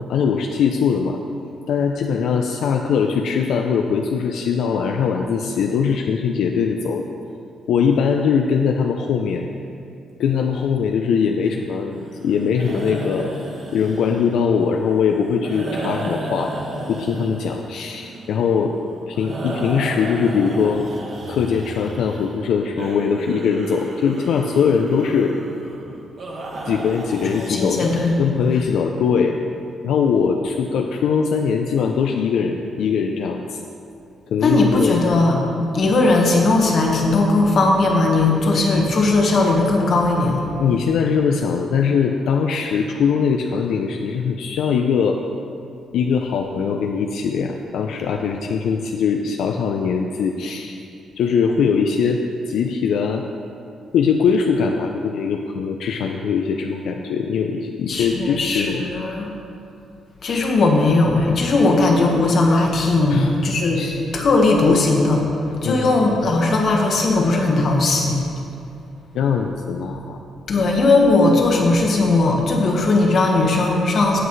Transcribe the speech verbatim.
而且我是寄宿的嘛，大家基本上下课了去吃饭或者回宿舍洗澡，晚上晚自习都是成群结队的走。我一般就是跟在他们后面，跟他们后面就是也没什么，也没什么那个人关注到我，然后我也不会去插什么话，就听他们讲。然后平一平时就是比如说课间吃完饭回宿舍的时候，我也都是一个人走，就基本上所有人都是几个人几个人一起走，跟朋友一起走，对。然后我初高初中三年基本上都是一个人一个人这样子。可能但你不觉得一个人行动起来行动更方便吗？你做事做事的效率会更高一点。你现在是这么想的，但是当时初中那个场景是你是很需要一个一个好朋友跟你一起的呀。当时而且是青春期，就是小小的年纪，就是会有一些集体的，会有一些归属感吧。如果有一个朋友，至少你会有一些这种感觉，你有一些一些支持。其实我没有哎，其实我感觉我小时候还挺就是特立独行的，就用老师的话说，性格不是很讨喜。这样子吗？对，因为我做什么事情，我就比如说，你知道女生上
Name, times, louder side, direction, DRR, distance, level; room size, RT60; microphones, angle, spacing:
voice 1, 0.1-1.2 1.7-7.0 7.7-9.4 10.2-13.3 13.7-16.5 16.9-18.7 19.1-20.9 21.3-25.3 26.7-27.9 28.2-29.3 29.8-33.6 34.3-35.0 40.6-45.2 45.9-50.8 51.2-53.2 53.9-58.8 63.1-63.3 63.7-64.0 65.6-66.0 69.1-70.2, left 6 dB, 75° left, 3 dB, 0.5 m, -21 dB
sound 1, 11.4-28.4, right 1 dB, 50° right, 1.7 m, -33 dB
voice 2, 27.5-28.6 34.4-35.4 35.7-40.4 57.9-59.3 60.2-63.8 64.1-68.2 70.5-74.2, left 2 dB, 45° left, 0 dB, 1.5 m, -18 dB
17.0 x 8.0 x 3.2 m, 2.6 s
cardioid pair, 160°, 0 cm